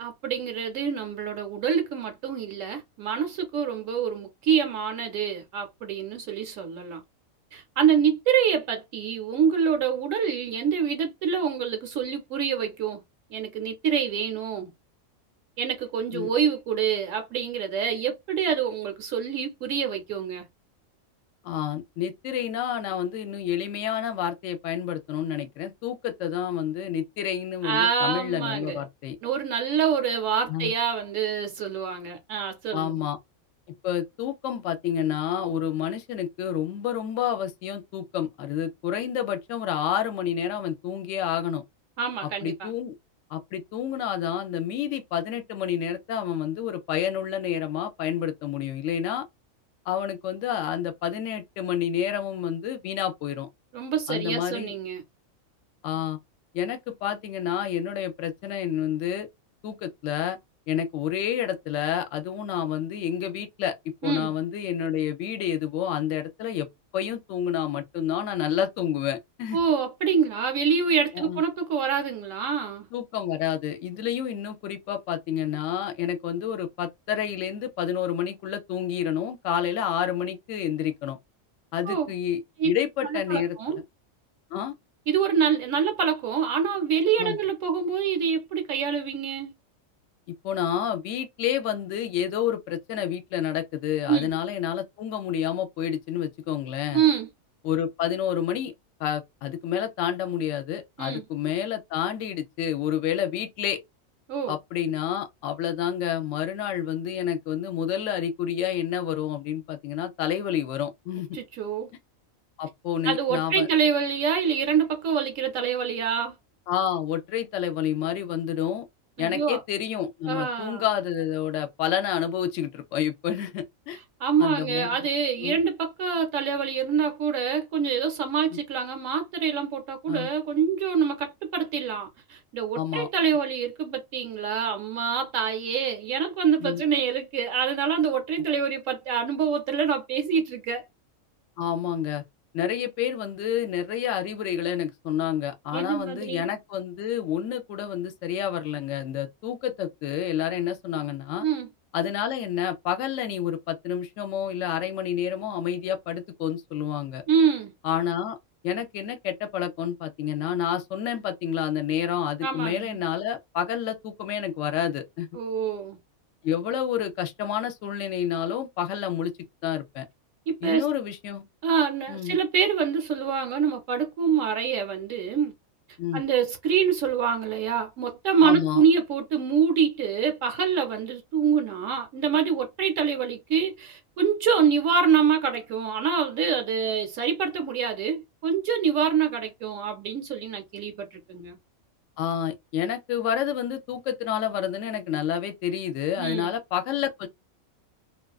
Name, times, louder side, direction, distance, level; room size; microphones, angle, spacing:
voice 1, 0.0-7.0 7.5-13.0 13.3-14.7 15.6-20.5 27.6-28.8 29.2-33.0 42.0-42.7 53.7-55.0 64.0-64.3 69.5-72.9 81.9-82.1 82.6-82.7 83.1-83.8 85.1-89.5 94.1-94.3 96.9-97.3 101.0-101.2 104.3-104.6 111.3-111.9 113.0-116.4 119.2-119.6 120.3-120.8 124.2-140.8 145.7-146.5 151.4-151.7 157.3-157.7 162.4-163.0 165.3-166.0 170.5-170.8 171.6-175.5 176.1-191.6 196.2-196.5, right 7 dB, 70° right, 0.9 m, -26 dB
voice 2, 21.4-29.2 30.5-30.7 32.7-33.2 33.7-41.6 42.4-42.9 43.3-49.3 49.9-53.5 54.1-54.7 55.8-56.2 56.5-59.3 59.6-60.4 60.7-63.7 64.0-66.7 66.9-69.6 71.1-71.4 72.9-81.2 81.7-83.6 84.5-84.7 87.2-87.4 90.4-97.0 97.6-98.7 99.0-103.8 104.5-111.4 112.6-113.7 116.7-118.8 119.2-124.0 124.4-124.9 125.4-125.6 130.1-130.3 132.7-133.1 136.6-136.8 141.6-142.2 142.5-151.5 151.9-157.2 157.8-158.4 158.6-165.3 166.4-169.3 169.6-170.0 170.6-171.5 172.1-172.4 176.0-176.2 178.4-178.8 192.2-197.3, left 10 dB, 70° left, 0.9 m, -29 dB
2.4 x 2.3 x 2.3 m
omnidirectional pair, 1.4 m